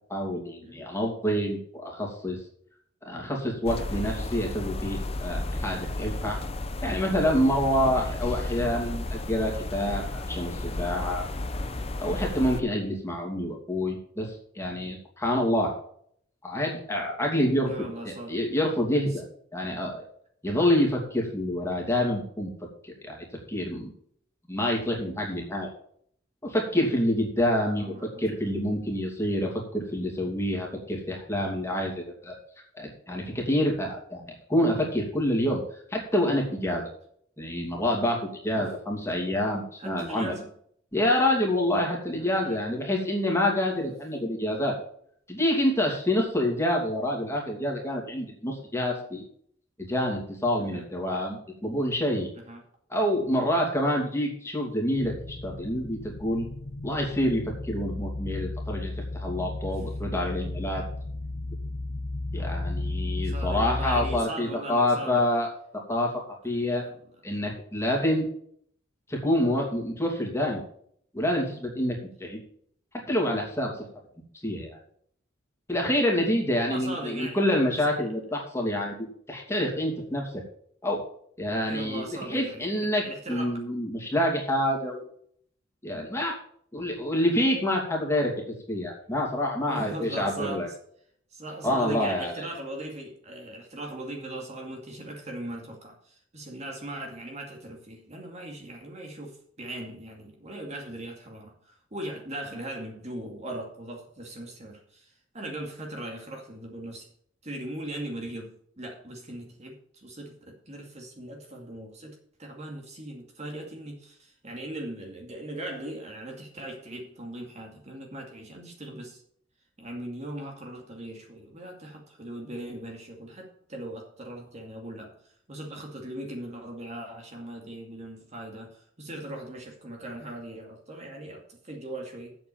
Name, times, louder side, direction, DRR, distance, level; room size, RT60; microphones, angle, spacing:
voice 1, 0.1-2.4 3.0-6.4 6.8-11.3 12.0-15.7 16.4-17.7 18.0-19.2 19.5-20.0 20.4-22.5 22.8-23.9 24.5-25.7 26.4-32.3 32.7-35.6 35.9-36.9 37.4-40.4 40.9-44.8 45.3-49.2 49.9-52.3 52.9-56.5 56.8-60.8 62.3-65.5 65.9-66.8 67.2-68.3 69.1-70.6 71.1-72.4 72.9-73.7 74.4-74.8 75.7-79.0 79.3-80.3 80.8-81.0 81.4-85.0 85.8-86.3 86.7-90.7 91.6-92.3, left 1 dB, 15° left, 0 dB, 2.8 m, -27 dB
sound 1, 3.7-12.6, left 2 dB, 30° left, 0.8 m, -33 dB
voice 2, 17.6-18.4 19.1-19.2 27.8-28.2 38.5-38.8 39.8-40.5 42.2-42.6 43.8-43.9 46.4-46.5 50.6-50.9 52.4-52.6 59.7-59.8 62.8-65.2 66.5-67.0 76.6-77.5 81.6-83.6 89.7-90.7 91.3-107.1 107.4-119.2 119.8-125.1 125.5-132.4, right 1 dB, 35° right, 1 dB, 2.3 m, -39 dB
sound 2, 55.0-64.2, left 2 dB, 60° left, 1.2 m, -33 dB
8.2 x 7.9 x 7.4 m, 0.63 s
head